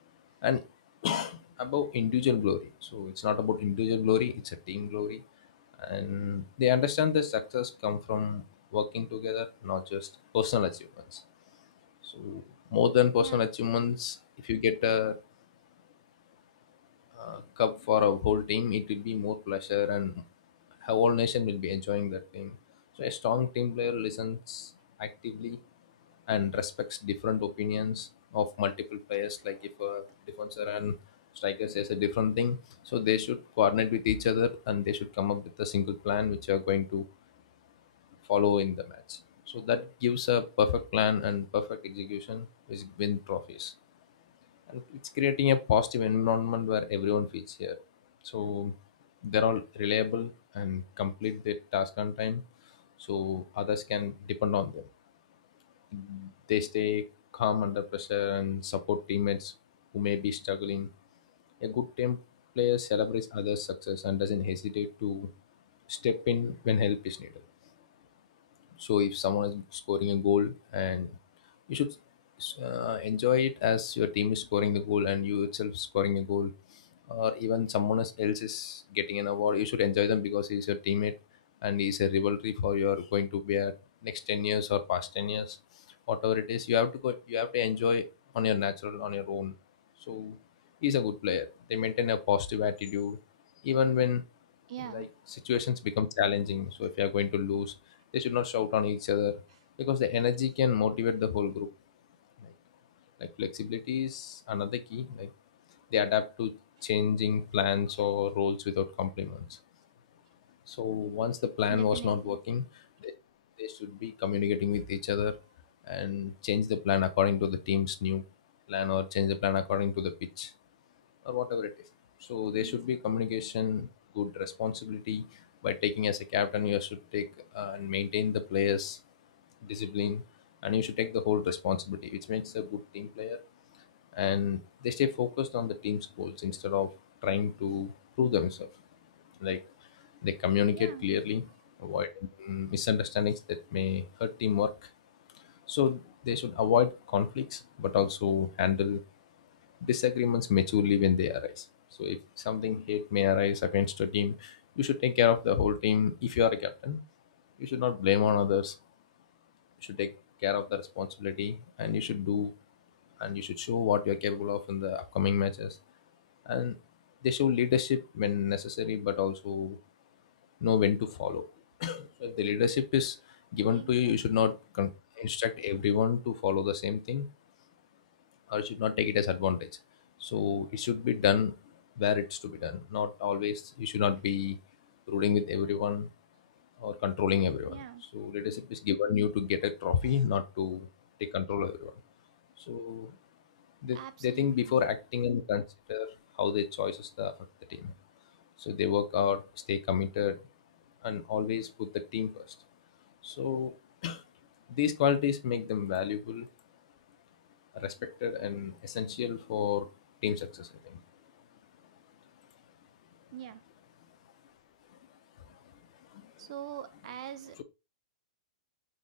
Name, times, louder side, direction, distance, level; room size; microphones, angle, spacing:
voice 1, 1.0-5.2 5.8-8.5 8.7-11.2 12.0-14.2 14.4-15.2 17.1-20.2 20.8-22.6 23.0-24.7 25.0-25.6 26.3-31.0 31.4-37.1 38.3-39.2 39.5-43.7 44.7-47.8 48.3-48.7 49.2-52.4 53.1-54.9 55.9-59.5 59.9-60.9 61.6-62.2 62.6-65.3 65.9-67.3 68.8-71.1 71.7-72.0 72.4-76.8 77.1-81.1 81.6-83.7 84.0-85.6 86.1-89.5 90.1-90.4 90.8-93.2 93.6-94.2 94.8-95.1 95.4-97.7 98.1-99.4 99.8-101.7 102.4-102.5 103.2-105.3 105.9-109.6 110.7-112.6 113.0-113.1 113.6-115.4 115.9-118.2 118.7-120.5 121.2-121.9 122.2-123.9 124.1-129.0 129.6-130.2 130.6-133.4 134.1-136.9 137.2-138.7 139.4-139.7 140.2-141.5 141.8-144.9 145.7-149.0 149.8-151.7 152.0-157.0 157.6-158.7 159.8-160.1 160.4-162.5 163.2-165.8 166.5-166.8 167.2-169.8 170.6-171.5 171.8-173.2 173.5-174.9 175.2-177.3 178.5-179.7 180.2-181.5 182.0-184.6 185.1-186.1 186.8-187.8 188.1-190.9 191.2-191.9 192.6-193.2 193.8-195.6 195.9-197.3 197.7-197.9 198.6-200.4 201.0-202.5 203.2-203.8 204.0-204.2 204.7-206.5 207.7-209.9 210.2-211.0, left 8 dB, 45° left, 0.4 m, -29 dB
voice 2, 29.4-29.9 94.7-95.1 104.9-105.0 111.7-112.4 122.6-122.7 140.7-141.1 173.7-174.4 187.7-188.0 190.0-190.3 193.9-194.7 213.3-213.6 216.4-217.6, right 11 dB, 45° right, 0.4 m, -43 dB
3.8 x 2.1 x 3.7 m
hypercardioid pair, 170°, 5 cm